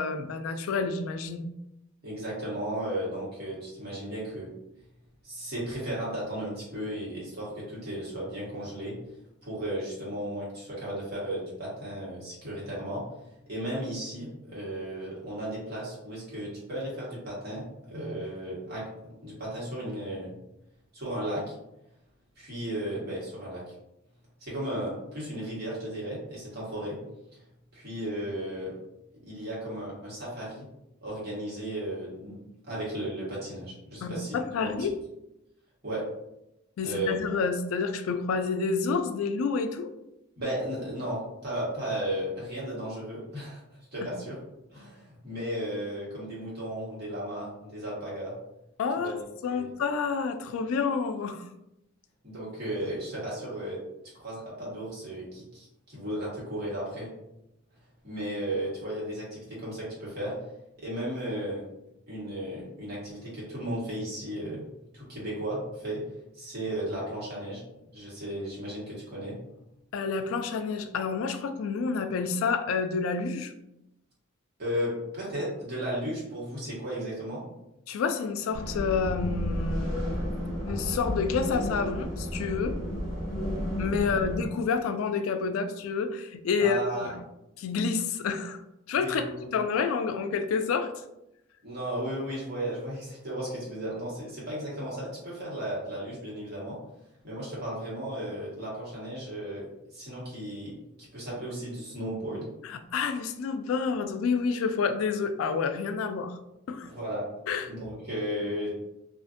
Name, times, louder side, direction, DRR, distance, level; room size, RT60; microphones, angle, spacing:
voice 1, 0.0-1.5 34.0-35.0 36.8-39.9 44.0-44.1 48.8-51.5 69.9-73.5 77.9-79.9 80.7-82.8 83.8-87.1 87.6-88.6 88.9-89.2 89.5-90.9 102.6-106.4 106.7-106.9 107.5-107.7, left 5 dB, 90° left, 9 dB, 0.3 m, -29 dB
voice 2, 2.0-4.5 5.2-9.0 9.4-13.0 13.5-20.3 20.9-21.5 22.4-23.7 24.4-27.0 27.7-28.7 29.2-30.7 31.0-32.4 32.7-34.9 35.8-36.1 36.8-37.1 40.4-43.6 43.9-44.4 44.7-48.3 49.0-49.2 49.5-49.7 52.2-53.8 54.2-57.1 58.0-60.3 60.8-61.7 62.1-64.7 64.9-66.0 66.3-67.6 67.9-69.4 74.6-77.4 84.0-84.1 86.6-87.1 88.9-89.3 91.6-96.8 97.2-100.7 101.1-102.5 106.9-107.3 107.7-108.7, right 1 dB, 50° right, -7 dB, 1.3 m, -35 dB
sound 1, 78.5-84.5, equal, 90° right, 1.1 m, -32 dB
2.5 x 2.5 x 2.5 m, 0.86 s
head